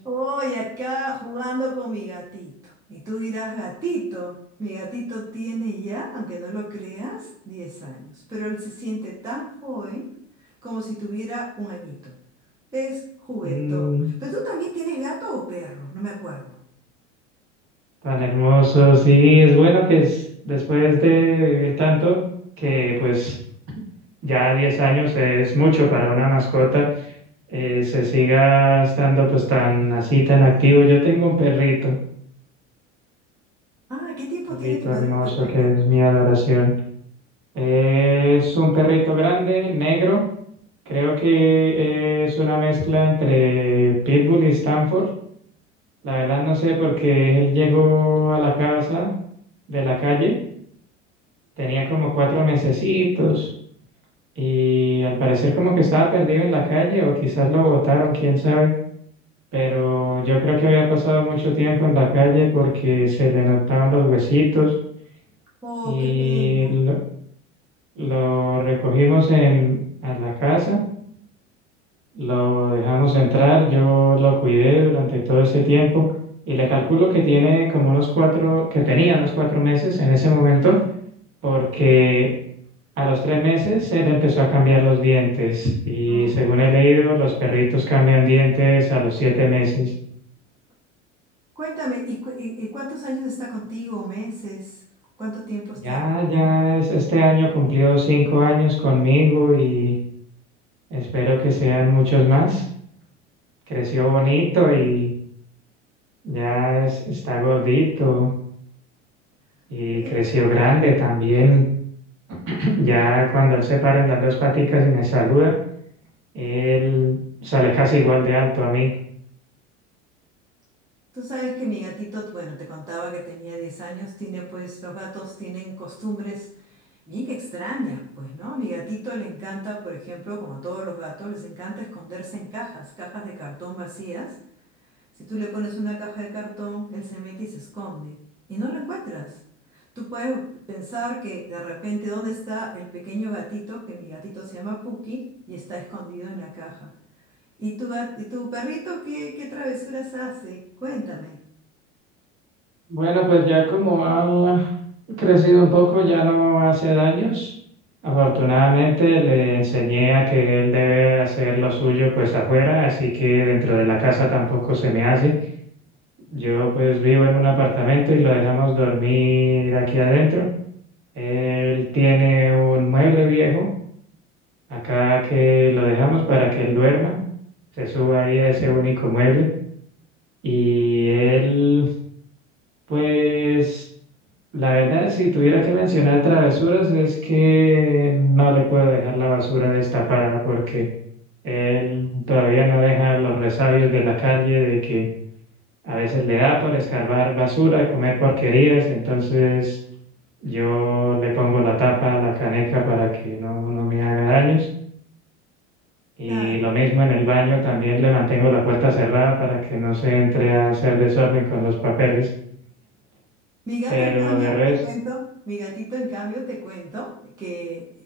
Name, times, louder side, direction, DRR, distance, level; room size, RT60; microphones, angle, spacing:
voice 1, 0.0-10.1 10.6-12.1 12.7-16.6 33.9-35.8 65.6-66.8 86.1-86.6 91.6-94.8 95.2-96.7 109.9-110.1 121.1-134.4 135.2-138.2 138.5-139.4 139.7-146.9 147.6-151.4 206.3-206.6 213.7-217.9, right 1 dB, 10° right, -6 dB, 0.5 m, -31 dB
voice 2, 13.4-14.1 18.0-22.2 22.6-23.3 24.2-27.1 27.5-31.9 34.6-36.7 37.5-40.2 40.9-45.0 46.0-49.1 49.7-50.4 51.6-53.5 54.4-58.7 59.5-64.7 65.8-66.9 68.0-69.8 70.0-70.8 72.1-76.0 76.5-80.8 81.4-82.3 83.0-89.9 95.8-99.9 100.9-102.6 103.7-105.1 106.2-108.3 109.7-111.6 112.5-115.5 116.3-118.9 152.9-154.7 155.2-157.5 158.0-165.3 166.3-170.4 171.2-173.7 174.7-177.2 177.8-179.5 180.4-181.9 182.9-183.8 184.5-190.9 191.4-195.0 195.8-199.8 200.4-204.7 206.2-212.3 213.9-214.7, equal, 35° right, -2 dB, 0.9 m, -18 dB
2.5 x 2.3 x 2.2 m, 0.65 s
hypercardioid pair, 80°, 36 cm